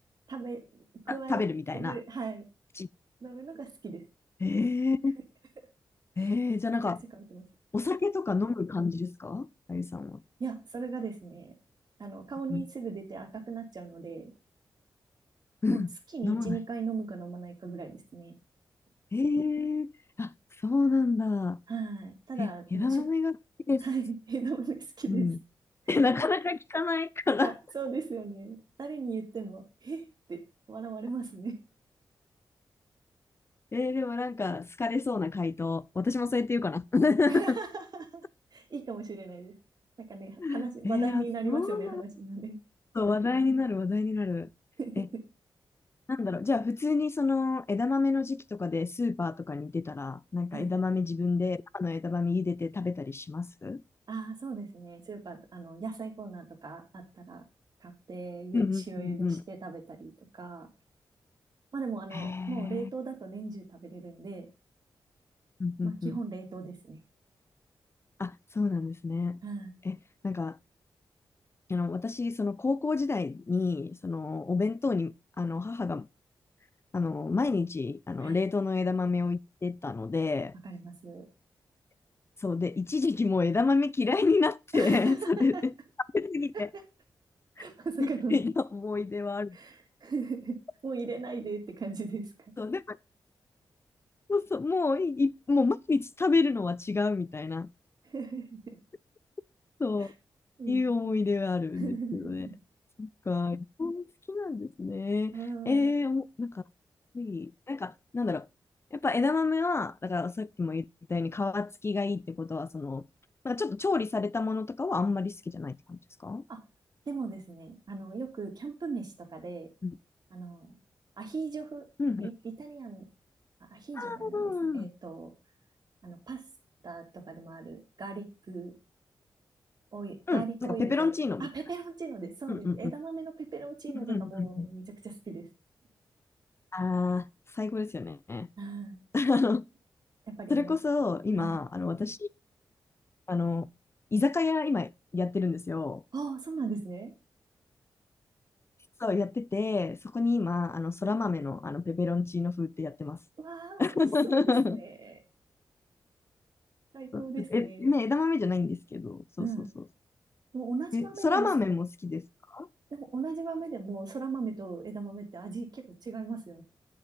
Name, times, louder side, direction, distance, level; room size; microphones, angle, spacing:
voice 1, 0.3-0.6 1.0-1.4 1.7-2.4 3.2-4.0 6.2-6.3 7.2-7.4 10.4-11.5 12.0-14.3 15.7-15.8 16.1-18.3 21.7-23.0 23.8-25.3 27.4-30.4 30.7-31.6 37.3-38.3 38.5-39.5 40.0-42.6 44.8-45.2 50.5-50.7 54.1-57.4 57.8-60.7 61.7-64.5 65.8-67.0 69.4-69.7 78.2-78.4 80.6-81.2 84.7-85.6 87.6-88.4 89.5-92.5 98.0-98.8 100.0-100.1 100.6-101.2 101.7-102.5 105.3-105.9 116.5-116.6 117.1-119.7 120.3-120.8 121.2-121.8 122.2-123.0 123.7-125.3 126.0-126.4 126.8-128.7 129.9-131.1 131.4-135.5 138.6-139.0 140.3-140.7 141.3-141.6 146.1-147.1 153.4-154.4 154.7-155.2 156.9-157.9 159.4-159.7 160.5-161.5 162.9-166.6, right 4 dB, 60° right, 3.1 m, -38 dB
voice 2, 1.1-2.0 2.8-2.9 4.4-5.1 6.2-7.0 7.7-10.2 12.5-12.6 15.6-15.9 16.2-16.6 19.1-19.9 20.2-20.3 20.6-21.6 22.4-23.4 23.7-23.8 25.1-25.4 25.9-27.5 33.7-37.6 40.4-42.0 43.0-44.5 45.0-45.1 46.1-53.8 58.5-59.4 62.1-62.9 65.6-66.2 68.2-69.4 69.8-70.0 70.2-70.6 71.7-76.1 76.9-80.5 82.4-85.7 86.1-86.7 88.0-89.6 92.6-93.0 94.3-97.7 99.8-100.1 100.7-102.5 103.0-105.4 105.7-106.6 107.1-108.5 108.9-113.0 113.4-116.4 119.8-119.9 122.0-122.3 124.0-124.9 130.3-131.5 132.5-132.9 133.9-134.7 136.7-137.3 137.5-138.5 139.1-139.7 140.5-142.3 143.3-143.7 144.1-146.0 149.0-153.2 153.8-154.8 157.1-159.7 160.9-162.7, left 3 dB, 30° left, 0.4 m, -29 dB
8.1 x 6.9 x 5.3 m
cardioid pair, 50°, 8 cm